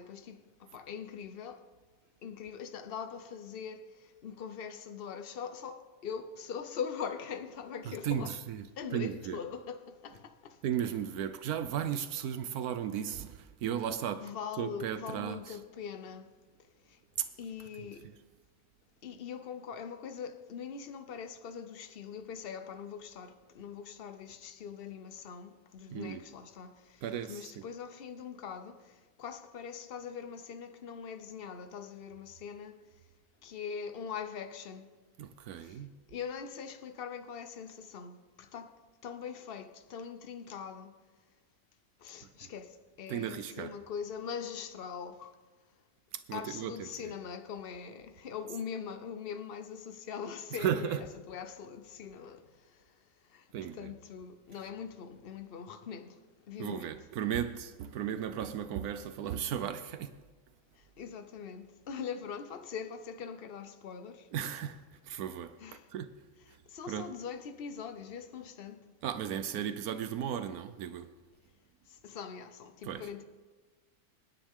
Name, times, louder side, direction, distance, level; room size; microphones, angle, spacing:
voice 1, 0.0-1.6 2.2-3.8 4.2-8.4 8.8-10.6 14.2-16.3 17.4-18.1 19.0-28.8 29.2-32.8 33.4-34.9 35.6-35.8 36.1-38.7 39.0-40.9 42.0-45.3 46.3-52.4 53.3-53.4 53.7-56.2 56.5-57.0 61.0-64.3 65.6-65.9 66.7-68.8 71.9-73.2, left 7 dB, 45° left, 1.0 m, -42 dB
voice 2, 7.8-9.5 10.1-10.2 10.6-15.6 17.2-17.3 18.0-18.2 25.9-26.2 27.0-27.7 35.2-36.0 42.4-42.5 43.1-43.7 46.1-47.1 50.5-51.1 53.5-53.9 54.5-54.7 56.6-60.1 64.3-65.6 65.9-66.2 66.9-67.1 69.0-71.1 72.8-73.1, right 9 dB, 85° right, 1.2 m, -36 dB
26.5 x 10.0 x 3.7 m
omnidirectional pair, 1.6 m